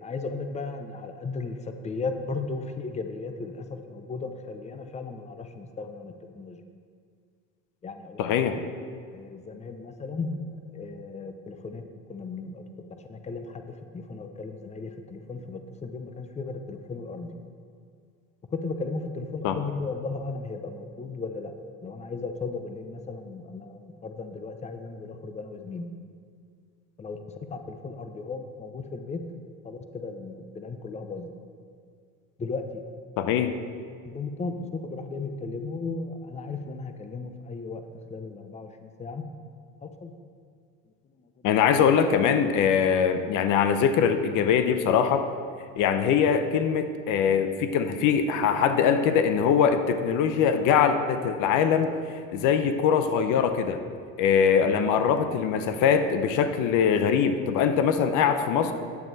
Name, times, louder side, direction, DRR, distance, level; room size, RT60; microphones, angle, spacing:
voice 1, 0.0-1.6 1.8-6.6 7.8-8.6 9.1-11.8 12.1-12.6 13.1-17.3 18.5-21.5 21.8-25.9 27.0-27.2 27.5-29.2 29.6-31.3 32.4-32.8 34.1-37.8 38.1-39.2 39.8-40.1, left 4 dB, 20° left, 7 dB, 0.7 m, -35 dB
voice 2, 8.2-8.6 19.4-19.6 33.2-33.5 41.4-45.3 45.8-51.9 52.3-53.8 54.2-58.7, left 7 dB, 70° left, 9 dB, 0.7 m, -22 dB
9.5 x 7.5 x 4.0 m, 2.1 s
supercardioid pair, 95°, 33 cm